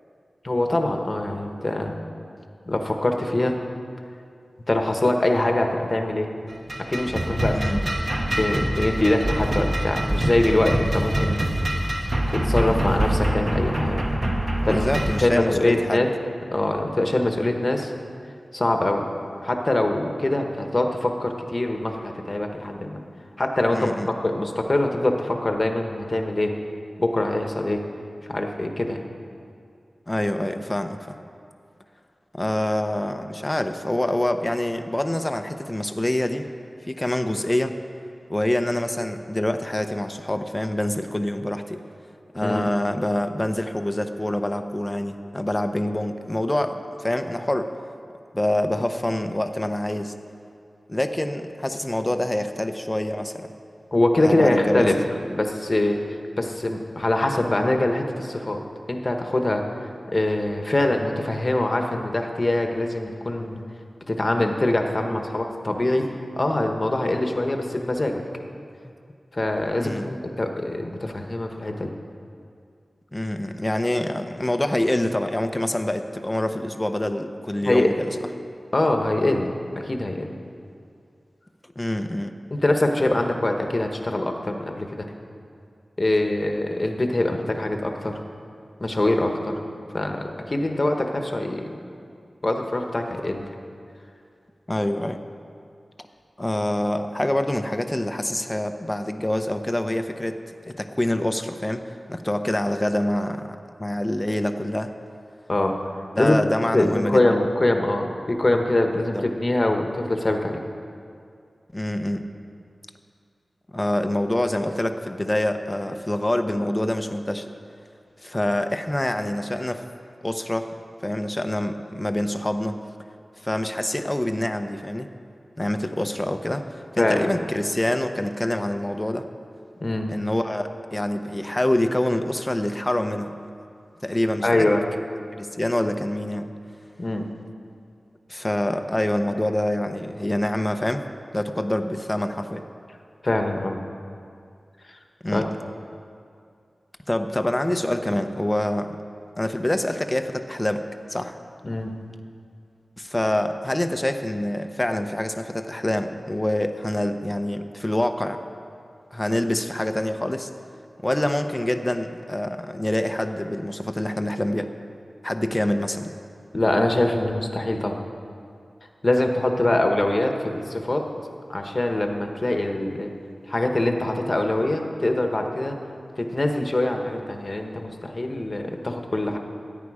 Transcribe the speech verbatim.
هو طبعا اه يعني انت لو فكرت فيها، انت لو حصل لك اي حاجه هت- هتعمل ايه؟ اكيد مش هتروح بقى ت- تمد ايدك لحد ولا بتاع، مش زي دلوقتي انت ممكن تتصرف مع نفسك تعمل اي حاجه. انت بالظبط، مش شايل شايل مسؤوليه حد. ناس. اه انت شايل مسؤوليه ناس، صعب قوي. حتى لو كده هتقعد تفكر كتير ودماغك هتتعبك لحد ما، حتى لو انت امم مستقر مستقر هتفضل تفكر دايما هتعمل ايه، بكره هيحصل ايه، مش عارف ايه كده يعني. ايوه ايوه، فاهمك فاهم. آه مش عارف، هو هو يعني بغض النظر عن حته المسؤوليه دي، في كمان جزئيه، وهي ان انا مثلا دلوقتي حياتي مع صحابي، فاهم، بنزل كل يوم براحتي. امم. آه ب- بنزل حجوزات كوره، بلعب كوره يعني، آه، بلعب بينج بونج، الموضوع فاهم انا حر، ب- بهفن وقت ما انا عايز. لكن حاسس الموضوع ده هيختلف شويه مثلا هو كده آه كده بعد الجواز. هيختلف، بس بس على حسب بقى، نرجع لحتة الصفات انت هتاخدها آه، فعلا متفهمة وعارفة ان ده احتياج لازم تكون بتتعامل، ترجع تتعامل مع اصحابك الطبيعي. اه الموضوع هيقل شوية بس بمزاجك، فلازم تكون امم انت متفهمة في الحتة دي. امم يعني الموضوع هيقل طبعا، يعني ممكن مثلا بقت تبقى مره في الاسبوع بدل كل يوم هي وكده، صح؟ اه هيقل، اكيد هيقل. امم انت نفسك مش هيبقى عندك وقت، اكيد هتشتغل اكتر من قبل كده. إيه، البيت هيبقى محتاج حاجات اكتر، مشاوير اكتر، فاكيد انت وقتك نفسه هي... وقت الفراغ بتاعك هيقل. ايوه ايوه. آه حاجة برضو من الحاجات اللي حاسسها بعد الجواز أو كده، وهي فكرة تكوين الأسرة، فاهم، إنك تقعد كده على الغدا مع مع العيلة كلها. اه لازم ده ده معنى تحس مهم جدا. بقيم قيم، اه في قيم كده لازم بالظبط. تبنيها وتفضل ثابت عليها. م- م. آه الموضوع زي ما قلت لك في البداية، آه في الغرب الموضوع ده مش منتشر، فإحنا يعني نشأنا في أسرة، فاهم، نشأنا ما بين صحابنا، فمش حاسين قوي بالنعم دي، فاهمني، نعمة الأسرة أو كده. كان تقريبا فعلا. كريستيانو كان اتكلم عن الموضوع ده، امم. ان هو يعني بيحاول يكون الاسره اللي اتحرم منها، تقريبا مش فاكر ايوه. كريستيانو ولا كان مين يعني. امم. فايوه الموضوع ده يعني هي نعمه، فاهم، لا تقدر بالثمن حرفيا. فعلا اه. طيب. مم. طب طب انا عندي سؤال كمان، هو انا في البدايه سالتك ايه فتاة احلامك، صح؟ امم. فهل انت شايف ان فعلا في حاجه اسمها فتاة احلام، وهن يعني في الواقع هنلبس في حاجه تانية خالص، ولا ممكن جدا آه، نلاقي حد بالمواصفات اللي احنا بنحلم بيها، حد كامل مثلا؟ لا انا شايف انه مستحيل طبعا. لازم تحط بقى اولويات في الصفات عشان لما تلاقي ال- الحاجات اللي انت حاططها اولوية تقدر بعد كده تتنازل شوية عن حاجات تانية، يعني انت مستحيل تاخد كل حاجة.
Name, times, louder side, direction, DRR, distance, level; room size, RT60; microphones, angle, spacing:
voice 1, 0.4-1.9 2.7-3.6 4.7-6.3 6.9-7.6 8.4-11.5 12.3-14.0 14.6-14.9 15.2-16.1 16.5-17.9 18.5-19.1 19.4-23.0 23.4-23.9 24.2-26.5 27.0-27.8 28.2-29.0 42.4-42.7 53.9-55.0 55.3-58.6 58.9-63.6 64.1-66.1 66.4-68.2 69.3-71.9 77.6-77.9 78.7-79.5 79.9-80.3 82.5-85.1 86.0-88.2 88.8-89.6 89.9-90.2 90.5-91.7 92.4-93.5 105.5-105.7 106.2-106.4 106.7-110.6 127.0-127.3 129.8-130.1 134.4-134.9 137.0-137.2 143.2-143.8 145.3-145.4 151.6-151.9 166.5-168.0 169.0-171.1 171.5-173.1 173.5-175.8 176.2-179.4, left 1 dB, 40° left, 4 dB, 1.2 m, -23 dB
sound 1, 6.5-15.2, right 1 dB, 35° right, 1.3 m, -24 dB
voice 2, 14.7-16.0 23.7-24.1 30.1-31.2 32.3-36.5 36.8-37.8 38.3-41.8 42.3-47.7 48.3-50.1 50.9-53.5 54.2-54.8 69.8-70.1 73.1-78.2 81.8-82.3 94.7-95.2 96.4-100.4 100.7-104.9 106.2-107.2 109.1-109.2 111.7-112.3 113.7-117.5 118.2-119.8 120.2-120.7 121.0-122.8 123.4-125.1 125.6-129.3 130.1-133.3 134.0-134.8 135.3-136.5 138.3-141.0 141.3-142.6 145.2-145.5 147.1-149.0 149.4-151.4 153.0-158.4 159.1-160.5 161.0-164.7 165.2-166.1, left 1 dB, 20° left, 7 dB, 0.7 m, -26 dB
14.0 x 9.9 x 4.9 m, 2.4 s
wide cardioid pair, 65°, 0 cm